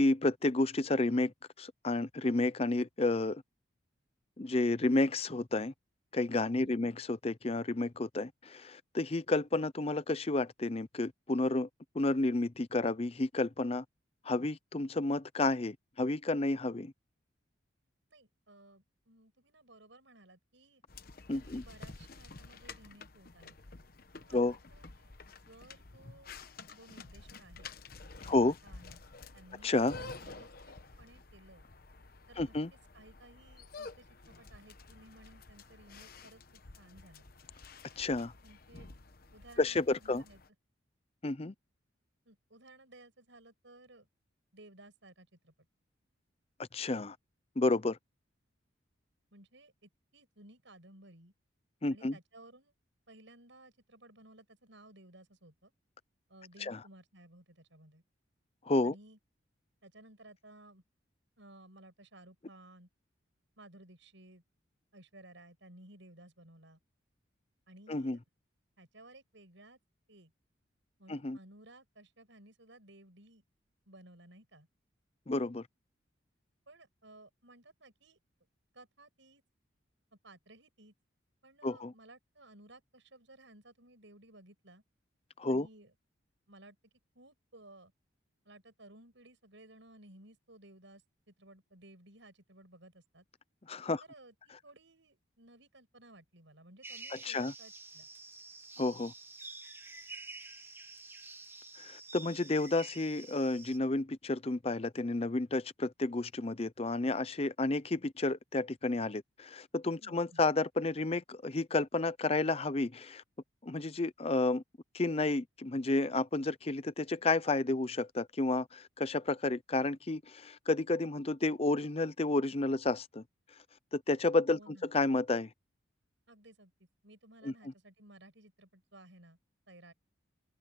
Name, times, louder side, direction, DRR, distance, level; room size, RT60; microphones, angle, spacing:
voice 1, 0.0-1.3 1.6-3.4 4.4-5.7 6.1-11.7 11.9-13.8 14.2-16.9 21.3-21.6 24.3-24.6 28.3-28.5 29.6-29.9 32.4-32.7 38.0-38.3 39.6-40.2 41.2-41.5 46.7-47.2 47.6-48.0 51.8-52.2 56.6-56.8 58.7-58.9 67.9-68.2 71.1-71.4 75.3-75.6 81.6-81.9 85.4-85.7 93.7-94.0 97.1-97.5 98.8-99.1 101.8-113.2 113.6-114.6 114.9-123.2 123.9-125.5 127.4-127.5, left 2 dB, 30° left, 0.6 m, -31 dB
voice 2, 6.5-7.0 18.1-20.8 21.3-23.6 24.1-25.1 25.5-26.3 26.7-27.7 28.2-29.0 29.3-31.6 32.3-32.5 32.9-37.3 38.4-38.9 39.3-40.4 42.3-44.1 44.5-45.5 49.3-51.3 51.9-52.7 53.1-55.7 56.3-58.0 58.8-59.2 59.8-60.8 61.4-62.9 63.6-64.4 64.9-66.8 67.7-68.2 68.8-69.8 70.1-70.3 71.0-73.4 73.9-74.7 76.7-78.2 78.7-79.4 80.1-80.9 81.4-84.8 85.5-85.9 86.5-86.8 87.2-87.9 88.5-91.0 91.3-93.2 94.0-98.1 110.0-110.4 124.5-124.9 126.3-126.7 127.0-129.4 129.7-129.9, right 1 dB, 70° right, 7.0 m, -57 dB
sound 1, 20.9-40.5, left 3 dB, 50° left, 1.0 m, -51 dB
sound 2, 96.8-103.8, right 3 dB, 10° right, 1.1 m, -49 dB
open air
head